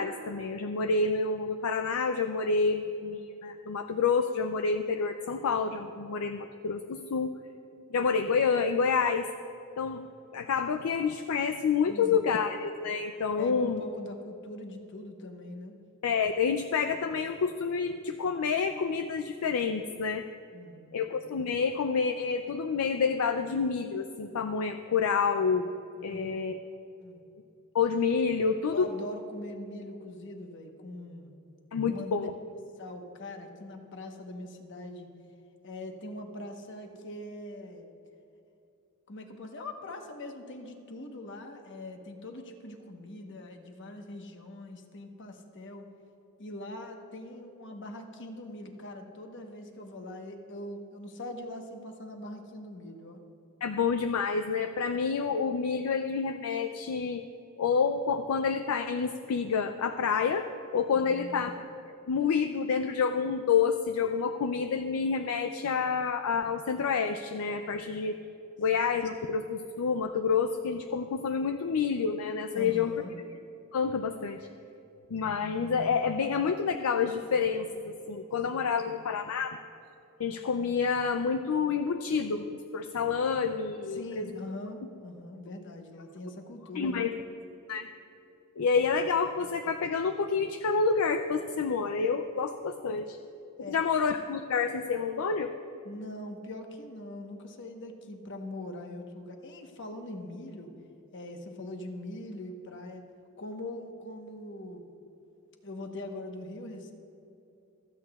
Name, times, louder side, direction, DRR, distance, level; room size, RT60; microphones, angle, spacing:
voice 1, 0.0-7.3 7.9-9.3 9.8-10.0 10.3-13.8 16.0-20.3 20.9-25.7 26.0-26.6 27.7-28.9 31.7-32.3 53.6-57.3 57.6-60.5 60.7-61.5 62.1-68.2 68.6-72.9 73.7-74.5 75.1-79.6 80.2-84.3 86.8-87.1 87.7-87.9 88.6-93.2 93.7-95.5, left 5 dB, 80° left, 7 dB, 0.4 m, -28 dB
voice 2, 11.8-12.3 13.4-15.7 20.5-21.0 26.0-26.3 27.0-27.2 28.7-31.3 31.8-32.1 32.8-35.1 35.6-37.9 39.1-45.9 46.4-53.2 60.9-61.5 72.5-73.2 78.8-79.1 83.9-87.1 93.6-93.8 95.8-100.7 101.1-103.0 103.4-104.8 105.6-106.9, left 1 dB, 55° left, 4 dB, 1.1 m, -42 dB
26.0 x 8.7 x 2.4 m, 2.8 s
head